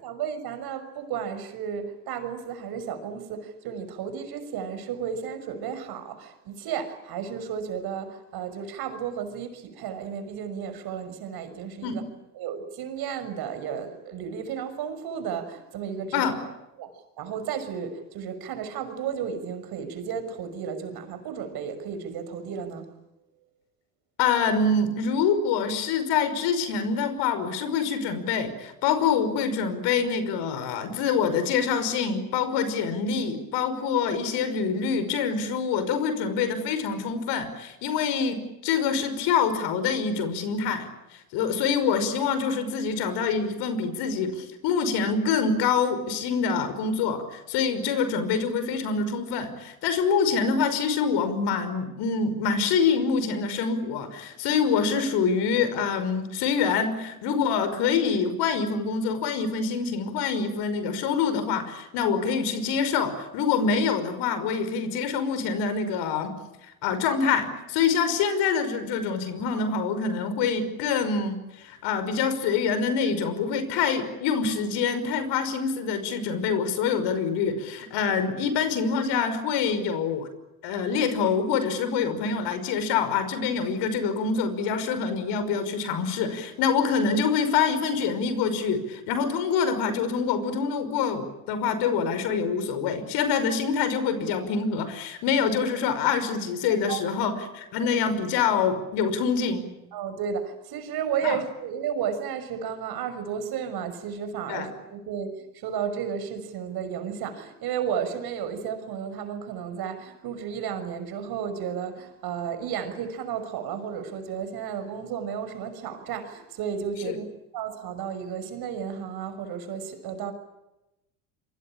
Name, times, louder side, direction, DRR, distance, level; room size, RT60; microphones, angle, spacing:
voice 1, 0.0-12.0 12.4-16.3 16.8-22.9 96.9-97.0 97.8-97.9 99.9-117.3 117.5-120.3, right 7 dB, 55° right, 10 dB, 6.0 m, -33 dB
voice 2, 24.2-40.9 41.3-66.3 66.8-80.3 80.6-99.7 101.2-101.4 104.5-104.7 117.0-117.2, left 5 dB, 60° left, 11 dB, 5.7 m, -26 dB
27.0 x 24.0 x 8.9 m, 0.94 s
supercardioid pair, 90°, 45 cm